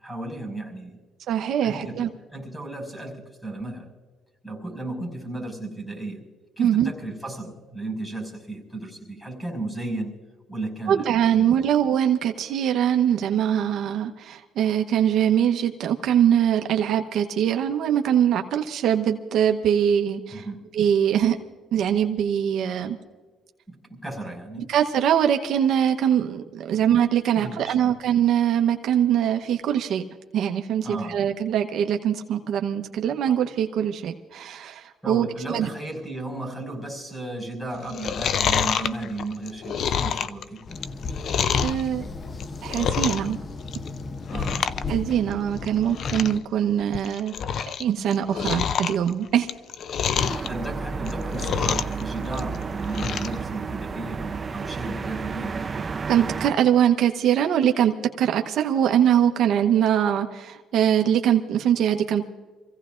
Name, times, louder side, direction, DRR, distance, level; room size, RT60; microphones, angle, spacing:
voice 1, 0.0-1.0 1.6-3.9 4.4-6.3 6.6-10.1 10.5-11.0 11.3-11.7 20.3-20.6 23.7-24.7 27.3-28.0 30.8-31.2 35.0-40.8 44.3-44.7 50.5-55.6, right 2 dB, 5° left, 4 dB, 5.4 m, -34 dB
voice 2, 1.3-2.1 6.6-6.9 10.9-20.4 20.7-21.4 21.7-23.0 24.7-30.0 30.3-35.7 41.6-42.1 42.6-43.4 44.9-47.3 47.8-49.5 56.1-62.3, right 9 dB, 65° right, 5 dB, 0.9 m, -22 dB
Chewing mastication, 37.8-41.8 42.3-43.3 43.6-44.0 44.3-44.8 45.1-45.2 45.6-45.7 45.9-46.4 46.8-47.8 48.1-50.5 50.9-52.0 52.3-53.3 53.7-53.8, left 8 dB, 55° left, 0.5 m, -27 dB
sound 1, 40.7-46.4, left 3 dB, 25° left, 0.8 m, -34 dB
sound 2, 50.1-56.5, right 5 dB, 30° right, 0.6 m, -31 dB
27.0 x 16.0 x 2.5 m, 1.3 s
cardioid pair, 115°, 0 cm